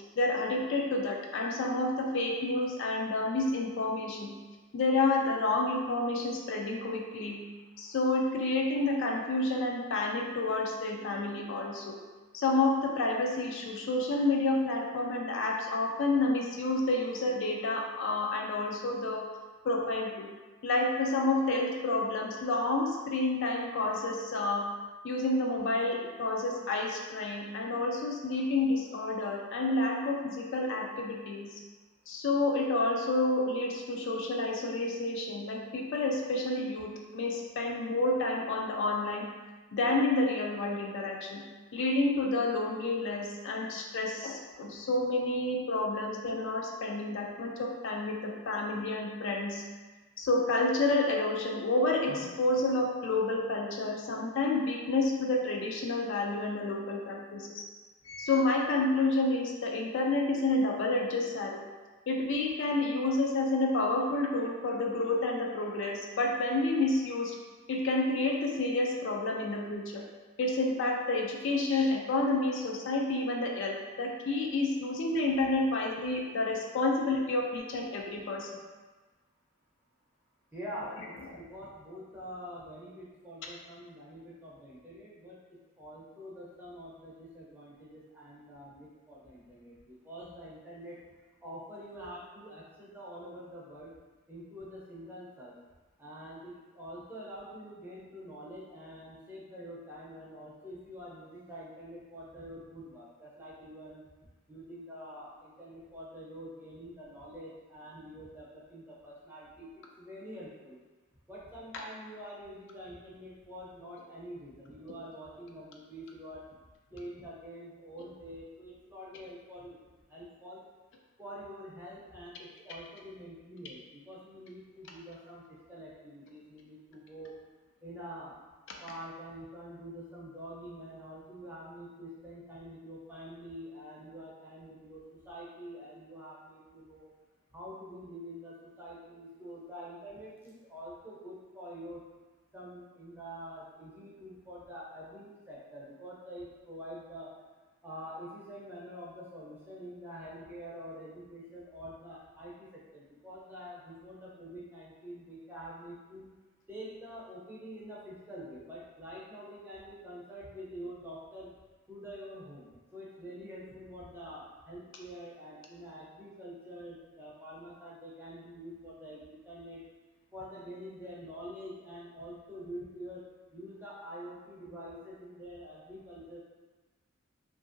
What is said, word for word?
They're addicted to that, and some of the fake news and uh, misinformation. There are the wrong information spreading quickly, so it creating the confusion and panic towards their family also. Some of the privacy issues, social media platform and apps often uh, misuse the user data uh, and also the profile too. Like uh, some of the health problems, long screen time causes uh, using the mobile causes eye strain and also sleeping disorder and lack of physical activities. So it also leads to social isolation, like people, especially youth, may spend more time on the online than in the real world interaction, leading to the loneliness and stress. So many problems, they're not spending that much of time with the family and friends. So cultural erosion, over exposure of global culture, sometimes weakness to the traditional value and the local practices. So my conclusion is the internet is in a double-edged sword. It we can use it as in a powerful tool for the growth and the progress, but when we misused, it can create the serious problem in the future. Its impact the education, economy, society, even the health. The key is using the internet wisely, the responsibility of each and every person. Yeah, it's because both the benefits for the some benefits of the internet, but it's also the some of the disadvantages and the myth for the internet, because the internet offer you have to access the all over the world into the single search, and it also allow to you gain to knowledge and save the your time. And also if you are using the internet for the your good work, just like you are using the internet for the your gaining the knowledge and you're developing the personality, it's really helpful. But sometimes you are using the internet for not any reason, you are watching the movies, you are playing the game all day, so it's not be helpful helpful for your health, and it's also the mentally health, because you need to do the some physical activities, you need to go in a park and you can do the some jogging, and also you have need to spend time with your family and you are time with your society, and you have need to know how to be live in the society. So the internet is also good for your some in the easy tool for the every sector, because the, it provide the uh, efficient manner of the solution in the healthcare or education or the I T sector, because the, before the COVID nineteen we have need to take the O P D in a physical way, but right now we can be consult with your doctor through the your home. So it's really helpful for the healthcare, and in agriculture the farmers are they can be used for the internet for the gaining their knowledge, and also use your use the I O T devices in their agriculture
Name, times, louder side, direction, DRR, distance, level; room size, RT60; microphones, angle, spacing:
voice 1, 0.2-4.4 4.7-7.5 7.8-11.9 12.3-19.3 19.6-20.3 20.6-24.6 25.0-31.6 32.1-39.3 39.7-41.4 41.7-49.6 50.2-57.7 58.0-61.6 62.1-67.4 67.7-70.0 70.4-78.5, left 2 dB, 60° left, 0 dB, 0.3 m, -29 dB
voice 2, 80.5-85.4 85.8-91.0 91.4-93.9 94.3-95.6 96.0-104.0 104.5-109.7 110.0-110.8 111.3-116.4 116.9-120.6 121.2-127.4 127.8-128.3 128.8-137.1 137.5-142.0 142.5-147.3 147.8-156.2 156.7-161.5 161.9-169.8 170.3-173.2 173.5-176.4, equal, 10° right, -7 dB, 0.5 m, -46 dB
2.8 x 2.5 x 2.5 m, 1.3 s
head